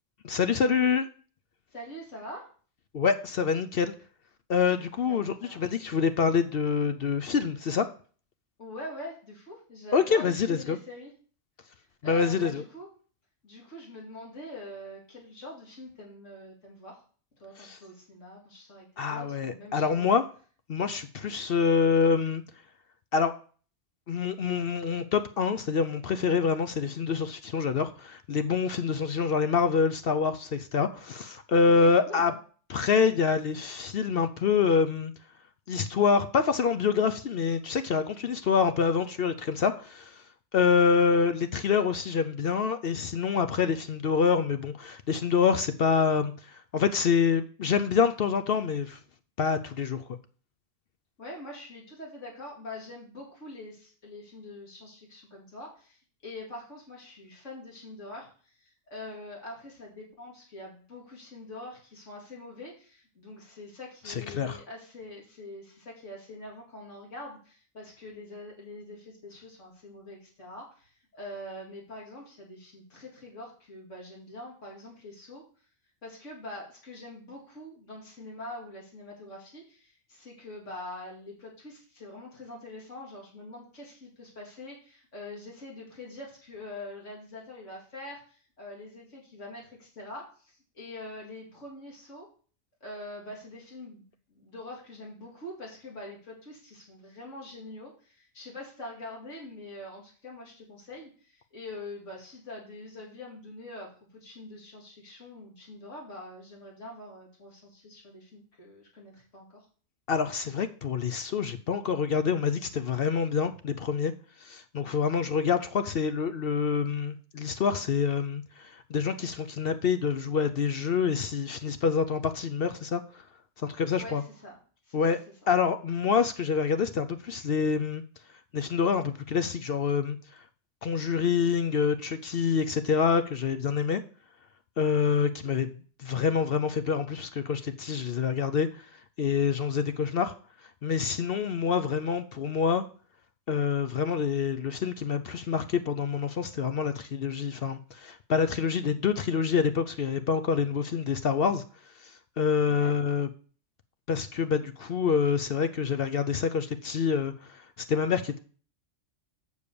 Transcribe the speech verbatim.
Salut, salut! Salut, ça va? Ouais, ça va nickel. Euh, du coup, Ça va aujourd'hui, tu bien. m'as dit que tu voulais parler de, de films, c'est ça? Ouais, ouais, de fou. Ok, J'adore les vas-y, films let's et les go. séries. Bah, Euh, vas-y, bah let's du go. coup, du coup, je me demandais euh, quel genre de film t'aimes euh, t'aimes voir, toi, quand tu vas au cinéma, quand tu sors avec tes Ah potes ou ouais. même chez Alors toi. moi, moi, je suis plus... euh, Alors, mon, mon- mon top un, c'est-à-dire mon préféré vraiment, c'est les films de science-fiction, j'adore. Les bons films de science-fiction, genre les Marvel, Star Wars, tout ça, et cetera. Ok, Euh, cool. Après, il y a les films un peu... euh, histoire, pas forcément biographie, mais tu sais, qui racontent une histoire, un peu aventure, des trucs comme ça. Euh, les thrillers aussi j'aime bien, et sinon après les films d'horreur, mais bon, les films d'horreur c'est pas... En fait c'est... J'aime bien de temps en temps, mais pas tous les jours quoi. Ouais, moi je suis tout à fait d'accord. Bah, j'aime beaucoup les, les films de science-fiction comme toi. Et par contre, moi je suis fan de films d'horreur. Euh, après, ça dépend parce qu'il y a beaucoup de films d'horreur qui sont assez mauvais. Donc c'est ça qui C'est est clair. assez, c'est, c'est ça qui est assez énervant quand on en regarde parce que les, a- les effets spéciaux sont assez mauvais, et cetera. Euh, mais par exemple, il y a des films très très gore que bah, j'aime bien. Par exemple, Les Sceaux. Parce que bah, ce que j'aime beaucoup dans le cinéma ou la cinématographie, c'est que bah, les plot twists, c'est vraiment très intéressant. Genre, je me demande qu'est-ce qui peut se passer. Euh, j'essaie de prédire ce que euh, le réalisateur il va faire, euh, les effets qu'il va mettre, et cetera. Et euh, les premiers sauts, euh, bah, c'est des films d'horreur que j'aime beaucoup parce que bah, les plot twists, ils sont vraiment géniaux. Je sais pas si tu as regardé, mais euh, en tout cas, moi, je te conseille. Et euh, bah, si tu as des avis à me donner à propos de films de science-fiction ou de films d'horreur, bah, j'aimerais bien avoir euh, ton ressenti sur les films que je connaîtrais pas encore. Alors c'est vrai que pour les sauts j'ai pas encore regardé, on m'a dit que c'était vraiment bien les premiers, donc faut vraiment que je regarde. Je crois que c'est le, le- l'histoire, c'est euh, des gens qui se font kidnapper, ils doivent jouer à des jeux, et s'ils finissent pas dans un temps imparti ils meurent, c'est ça? C'est un truc comme ça je Ouais, crois. c'est ça. C'est ça, Ouais, c'est ça. alors moi ce que j'avais regardé c'était un peu plus les, les films d'horreur un peu plus classiques, genre euh, Conjuring, euh, Chucky, et cetera, que j'avais bien aimé, euh, qui m'avaient vraiment vraiment fait peur en plus, parce que quand j'étais petit je les avais regardés et j'en faisais des cauchemars. Mais sinon, moi vraiment, pour moi, euh, vraiment les- le film qui m'a le plus marqué pendant mon enfance, c'était vraiment la trilogie, enfin, pas la trilogie, les deux trilogies à l'époque, parce qu'il n'y avait pas encore les nouveaux films des Star Wars. Ouais. Euh, Parce que bah du coup, euh, c'est vrai que j'avais regardé ça quand j'étais petit. Euh, c'était ma mère qui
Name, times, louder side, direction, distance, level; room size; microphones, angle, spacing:
voice 1, 0.2-1.1 2.9-3.9 4.5-7.9 9.9-10.8 12.0-12.6 17.6-17.8 19.0-20.2 20.7-22.4 23.1-23.3 24.1-32.3 32.7-35.1 35.7-40.2 40.5-49.0 49.4-50.0 64.1-64.6 110.1-114.1 114.4-123.2 123.6-124.2 124.9-125.2 125.5-128.0 128.5-130.4 130.8-134.0 134.8-135.7 136.0-140.3 140.8-142.8 143.5-151.6 152.0-153.3 154.1-158.4, left 6 dB, 60° left, 0.8 m, -26 dB
voice 2, 1.7-2.5 5.1-5.6 8.6-11.1 12.0-12.9 13.4-17.0 17.4-20.1 31.8-32.4 51.2-75.4 76.0-92.3 92.8-94.0 94.3-109.7 124.0-124.6 124.8-125.2 152.7-152.9, left 1 dB, 90° left, 2.9 m, -44 dB
7.2 x 6.5 x 6.8 m
omnidirectional pair, 1.2 m